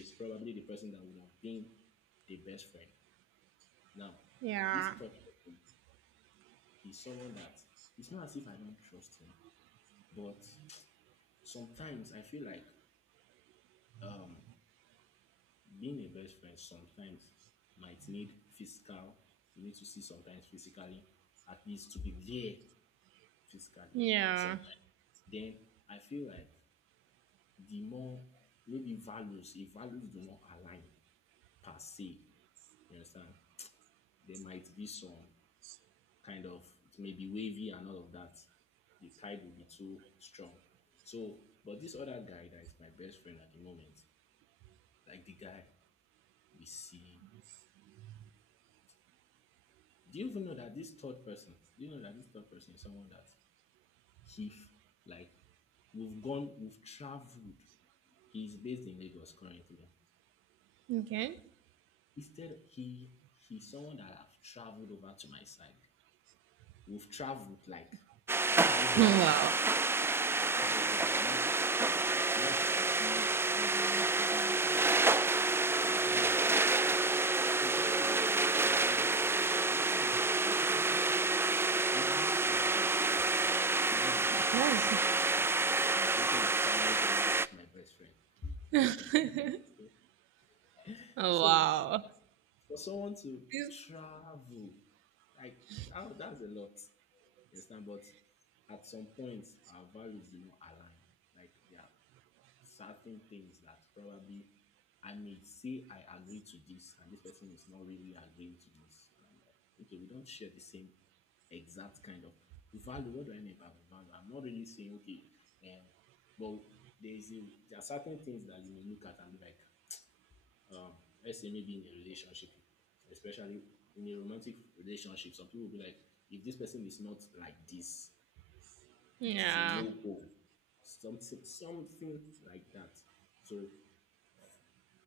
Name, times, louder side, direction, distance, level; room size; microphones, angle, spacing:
voice 1, 0.0-1.8 2.3-2.9 3.9-4.2 4.7-5.2 5.4-5.6 6.8-7.7 8.0-9.3 10.1-10.9 11.4-12.7 14.0-14.4 15.7-17.3 17.8-19.2 19.6-21.1 21.5-22.6 23.5-24.0 24.4-24.7 25.3-26.5 27.6-30.9 31.6-32.2 32.9-33.8 34.2-35.3 36.2-38.5 39.0-40.6 41.0-43.9 45.1-45.7 46.5-47.3 50.0-53.3 54.2-54.7 55.1-55.3 55.9-57.7 58.3-59.9 62.2-65.8 66.9-68.0 68.6-69.5 70.5-71.8 72.3-76.8 77.5-81.2 81.9-83.1 83.9-84.8 85.2-85.5 85.9-88.1 88.4-88.9 89.8-89.9 90.5-91.7 92.7-94.8 95.3-97.2 97.5-98.1 98.7-101.0 101.3-101.9 102.7-104.6 105.0-109.4 109.8-110.9 111.5-112.3 112.7-115.9 116.4-116.7 117.0-120.1 120.7-122.6 123.1-126.0 126.3-128.1 129.0-130.3 130.8-133.0 133.4-133.8, left 4 dB, 30° left, 1.2 m, -48 dB
voice 2, 4.4-4.9 23.9-24.6 35.6-35.8 60.9-61.4 69.0-69.5 76.1-76.3 84.5-85.0 88.7-89.6 91.2-92.0 93.5-93.7 95.7-95.9 129.2-129.8, right 15 dB, 90° right, 0.6 m, -30 dB
sound 1, 68.3-87.5, right 3 dB, 10° right, 0.4 m, -29 dB
19.0 x 9.7 x 3.0 m
cardioid pair, 90°, 20 cm